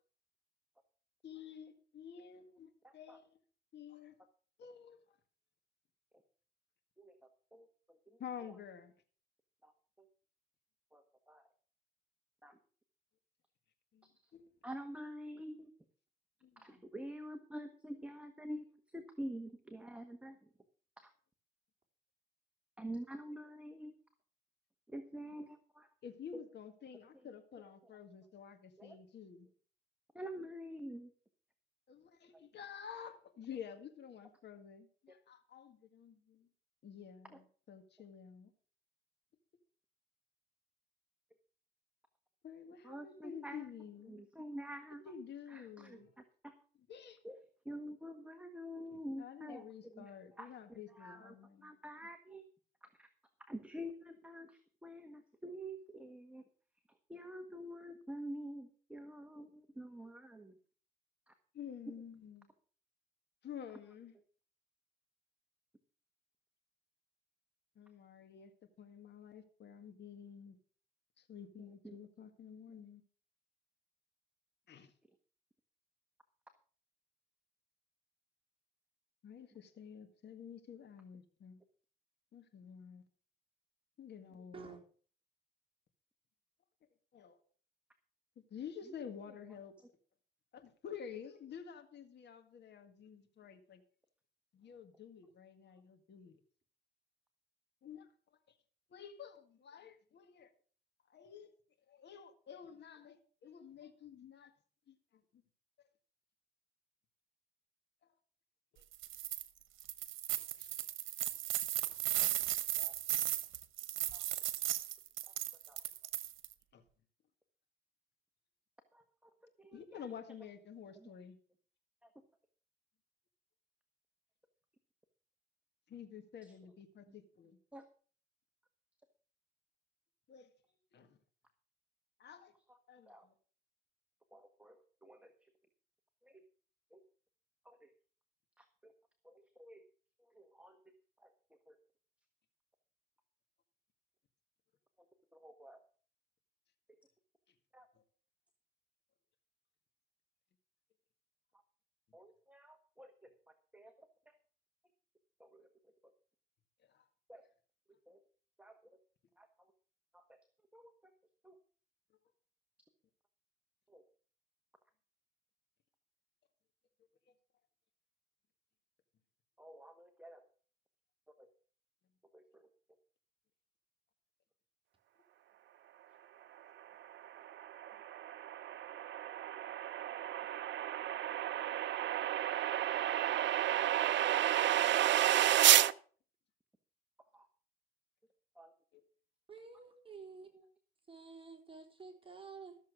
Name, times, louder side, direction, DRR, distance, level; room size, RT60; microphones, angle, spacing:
voice 1, 1.2-3.4 3.7-4.2 4.6-5.2 8.2-8.9 13.9-14.5 16.4-16.8 26.0-29.5 31.9-36.5 36.8-38.5 42.4-44.5 45.1-46.2 46.9-47.2 49.2-51.8 61.5-62.5 63.4-64.2 67.8-68.5 68.8-70.6 71.2-73.0 74.7-74.9 79.2-81.6 82.3-83.0 84.0-84.6 87.1-87.4 88.4-89.7 90.5-93.8 94.5-96.4 97.8-98.1 98.9-100.5 101.1-101.5 101.9-104.5 104.9-105.4 108.0-108.1 110.6-110.8 116.7-116.8 119.7-121.4 125.9-127.6 130.3-130.5 130.9-131.2 132.2-132.5 132.9-133.3 148.0-148.1 156.8-157.0 177.9-178.0 182.3-182.5 183.3-183.4 185.2-185.3 188.9-189.0, left 8 dB, 60° left, 5 dB, 1.8 m, -51 dB
voice 2, 2.8-3.2 7.0-7.1 7.5-8.2 9.6-9.7 10.0-10.1 10.9-11.4 12.4-12.6 14.2-14.3 14.6-15.7 16.6-20.5 21.0-21.1 22.8-24.0 24.9-25.9 28.8-29.0 30.1-31.1 32.3-32.4 37.3-37.4 42.8-43.7 44.1-45.0 45.5-46.0 46.4-46.5 47.2-47.4 47.6-50.1 50.4-51.3 51.6-52.4 52.8-53.1 53.5-56.5 57.1-60.6 61.3-61.4 71.6-72.0 112.8-112.9 114.1-114.2 115.7-115.8 118.9-120.0 120.9-121.1 122.0-122.1 127.7-127.8 133.1-133.3 134.3-135.3 136.2-136.4 136.9-137.0 137.6-137.9 138.6-138.9 139.2-139.8 140.3-140.8 141.2-141.3 141.7-141.8 145.3-145.8 147.7-147.9 152.1-153.3 153.7-154.3 155.4-155.7 157.3-157.4 158.1-158.2 158.6-158.8 159.4-159.5 160.1-160.4 160.7-161.1 161.4-161.6 163.9-164.0 169.6-170.4 171.4-171.5 172.3-172.7 187.3-187.5 188.5-188.7, equal, 5° right, 6 dB, 1.4 m, -48 dB
sound 1, 108.9-109.4 109.8-116.5, right 14 dB, 85° right, 1.1 m, -36 dB
sound 2, 177.2-185.9, right 12 dB, 65° right, 0.6 m, -31 dB
voice 3, 189.5-190.5 191.1-192.8, right 4 dB, 25° right, 0 dB, 3.8 m, -50 dB
14.0 x 7.3 x 6.2 m, 0.43 s
cardioid pair, 90°, 20 cm